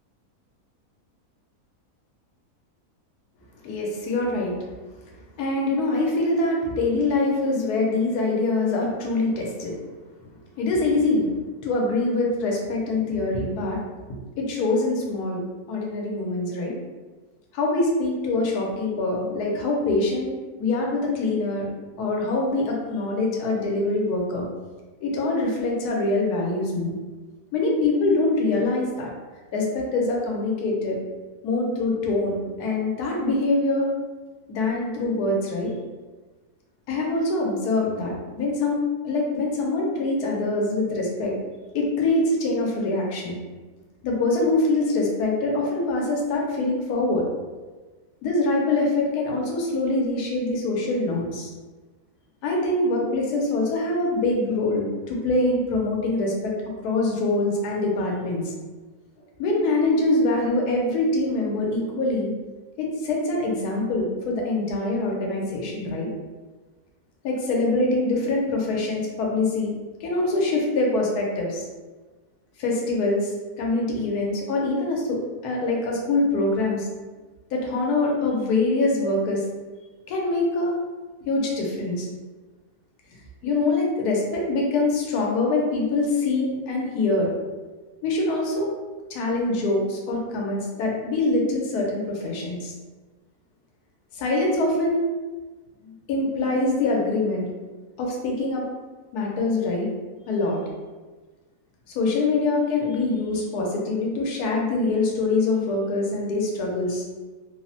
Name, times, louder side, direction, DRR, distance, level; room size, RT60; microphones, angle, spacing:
voice 1, 3.6-4.6 5.4-9.7 10.6-11.3 11.6-13.8 14.4-16.7 17.5-21.7 22.0-24.5 25.0-26.9 27.5-29.1 29.5-31.0 31.4-33.9 34.5-35.7 36.9-41.4 41.7-43.4 44.0-47.3 48.2-51.5 52.4-56.5 56.8-58.5 59.4-62.3 62.8-66.1 67.2-69.7 70.0-71.6 72.6-76.9 77.5-79.4 80.1-80.7 81.3-82.1 83.4-87.3 88.0-88.8 89.1-92.7 94.1-95.0 95.8-97.4 98.0-98.7 99.1-99.9 100.3-100.6 101.9-107.0, left 2 dB, 90° left, -1 dB, 1.2 m, -24 dB
3.2 x 2.0 x 2.6 m, 1.3 s
omnidirectional pair, 1.6 m